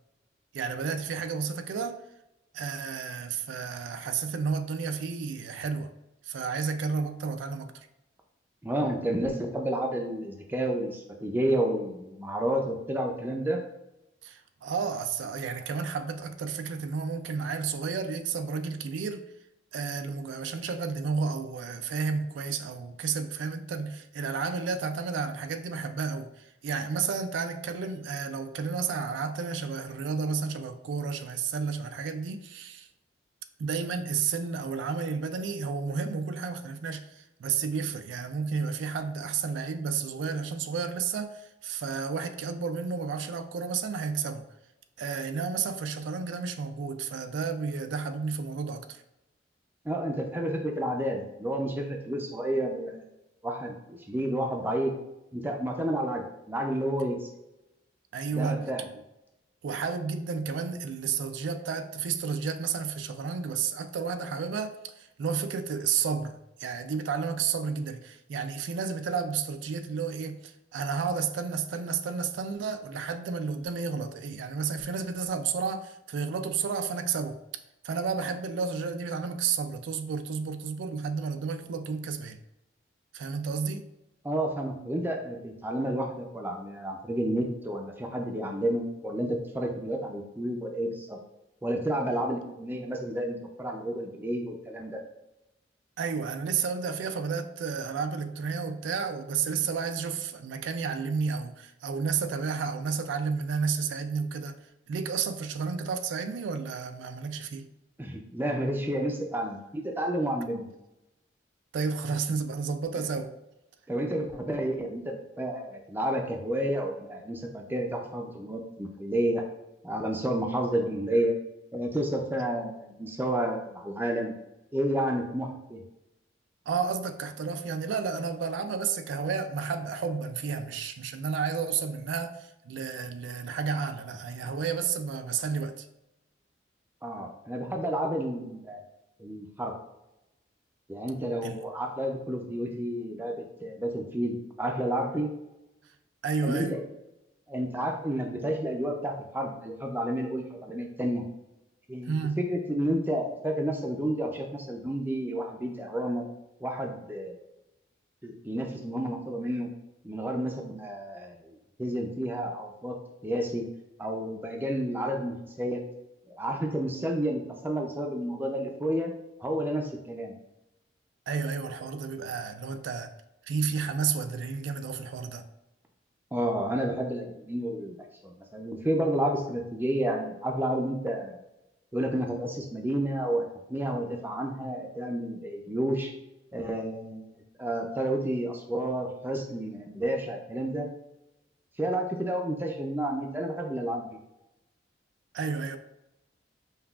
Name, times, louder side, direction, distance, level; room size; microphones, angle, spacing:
voice 1, 0.5-2.0 2.5-5.9 6.2-7.9 14.2-19.2 19.7-32.9 33.6-44.4 45.0-49.0 58.1-58.7 59.6-77.4 77.8-82.4 83.1-83.8 96.0-104.6 104.9-107.7 111.7-113.4 126.7-135.9 141.4-141.6 146.2-146.8 152.1-152.4 171.3-173.1 173.4-175.5 195.3-195.8, right 5 dB, 85° right, 0.3 m, -31 dB
voice 2, 8.6-13.6 49.8-53.1 53.4-54.9 55.3-57.3 58.3-58.8 84.2-91.2 91.6-95.0 108.0-110.7 113.9-119.4 119.8-121.4 121.7-124.3 124.7-125.8 137.0-138.8 139.2-139.7 140.9-145.3 146.4-146.8 147.5-151.2 151.9-152.2 152.5-156.2 156.6-157.3 158.2-159.7 160.0-163.0 163.2-163.7 164.0-165.8 166.3-169.1 169.4-170.3 176.3-178.0 178.2-181.4 181.9-183.4 183.7-186.1 186.5-190.9 191.8-194.1, right 1 dB, 10° right, 0.4 m, -30 dB
5.4 x 2.3 x 2.3 m
head